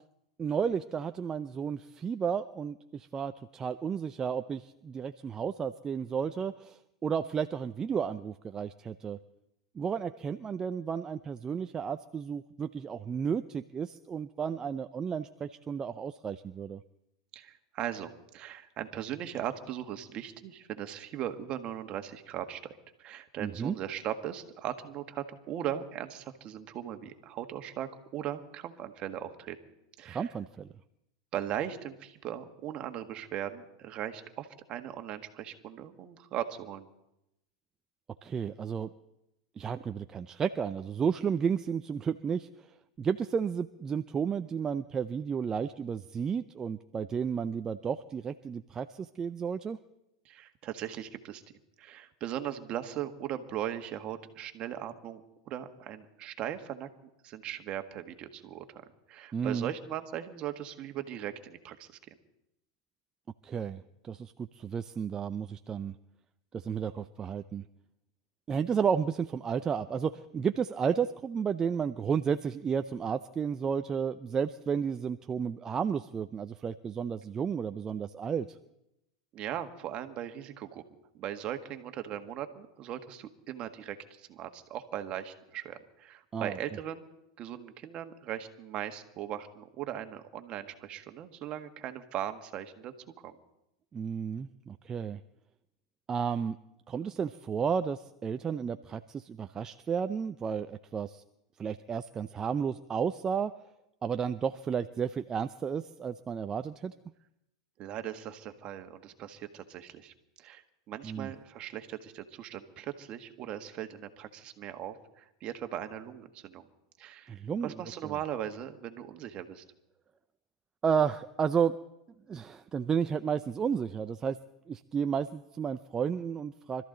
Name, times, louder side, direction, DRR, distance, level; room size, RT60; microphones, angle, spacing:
voice 1, 0.4-9.2 9.8-16.8 23.4-23.8 30.0-30.7 38.2-38.9 39.6-42.7 43.0-49.8 59.3-59.7 63.4-65.9 66.5-67.6 68.5-78.5 86.3-86.6 93.9-95.2 96.1-96.6 96.9-101.2 101.6-103.5 104.0-106.9 111.0-111.3 117.3-117.7 118.0-118.1 120.8-121.7 122.3-124.4 124.7-126.8, right 7 dB, 25° right, 10 dB, 0.5 m, -32 dB
voice 2, 17.3-29.6 30.0-30.3 31.3-36.8 50.2-51.4 51.8-56.9 57.2-62.0 79.3-80.8 81.1-87.1 87.4-93.3 107.8-116.7 117.0-119.6, right 10 dB, 45° right, 7 dB, 1.6 m, -39 dB
25.0 x 13.5 x 4.0 m, 0.85 s
hypercardioid pair, 100°, 3 cm